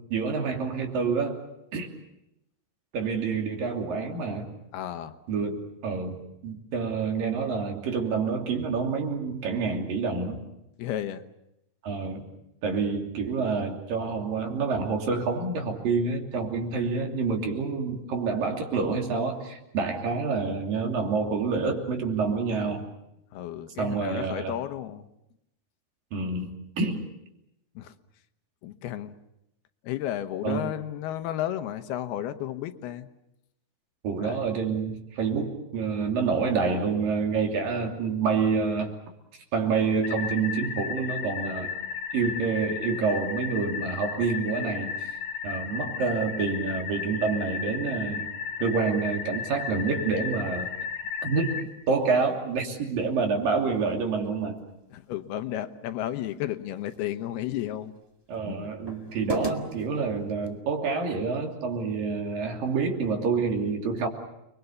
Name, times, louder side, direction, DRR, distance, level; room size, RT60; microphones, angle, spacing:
voice 1, 0.1-1.4 1.7-1.9 2.9-4.5 5.3-10.4 11.8-12.3 12.6-22.9 23.8-24.6 26.1-26.5 26.8-27.0 30.4-30.7 34.0-38.9 39.5-41.7 42.1-45.1 45.4-48.3 48.6-50.7 51.2-54.6 58.3-64.1, right 5 dB, 65° right, 3 dB, 4.5 m, -28 dB
voice 2, 4.7-5.2 10.8-11.2 23.3-25.1 27.8-27.9 28.6-29.2 29.8-33.1 34.2-34.4 54.9-57.9, left 12 dB, 85° left, 9 dB, 3.1 m, -33 dB
sound 1, 40.0-51.6, left 6 dB, 65° left, 3.0 m, -34 dB
sound 2, 50.3-60.6, equal, 15° right, 0.7 m, -42 dB
30.0 x 22.5 x 7.1 m, 0.84 s
omnidirectional pair, 4.4 m